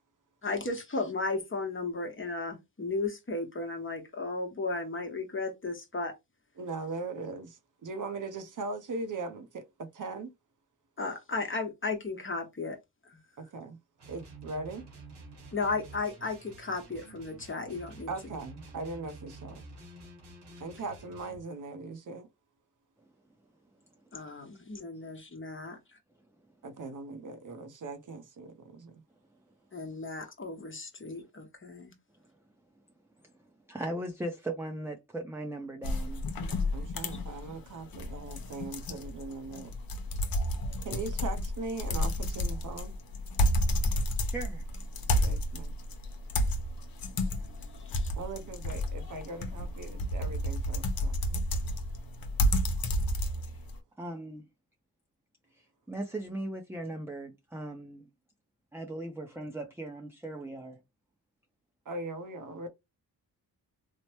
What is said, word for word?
I just put my phone number in a newspaper, and I'm like, oh boy, I might regret this, but No, there it is. Do you want me to just tell it to you? Do you have a, a pen? uh, I, I I can copy it. Okay. It's ready? No, I, I, I could copy it from the chat. You don't need okay. to. Okay. I didn't know if you saw it. And Catherine, mine's in there. Do you see it? Um, and then there's Matt. Okay, let me get you. See, I can't see it. Let me see. And Matt Overstreet. Okay. I was just the one that put my number down. I'm trying to find. I'm going to copy the whole thing and put it in the note. Can you text me and I'll put you in the phone? Sure. Thank you. Only because I, if I go to copy it, it's everything first. Um, message me with your number. Um, I believe we're friends up here. I'm sure we are. Oh, yeah, we are. We're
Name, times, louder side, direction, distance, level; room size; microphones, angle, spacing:
voice 1, 0.4-6.1 11.0-12.8 15.5-18.1 24.1-25.8 29.7-31.9 47.9-48.1, left 3 dB, 30° left, 1.0 m, -35 dB
voice 2, 6.6-10.3 13.4-13.8 14.1-14.9 18.1-19.6 20.6-22.3 26.6-29.0 36.7-39.7 40.8-42.9 45.1-45.7 48.2-51.4 61.9-62.7, right 3 dB, 50° right, 0.6 m, -40 dB
sound 1, 14.0-21.4, right 2 dB, 85° right, 1.3 m, -49 dB
voice 3, 33.7-36.2 43.9-44.6 54.0-54.5 55.6-58.1 58.7-60.8, right 1 dB, 5° right, 0.5 m, -38 dB
sound 2, 35.8-53.8, left 1 dB, 60° left, 0.7 m, -31 dB
3.1 x 2.1 x 2.9 m
cardioid pair, 55°, 40 cm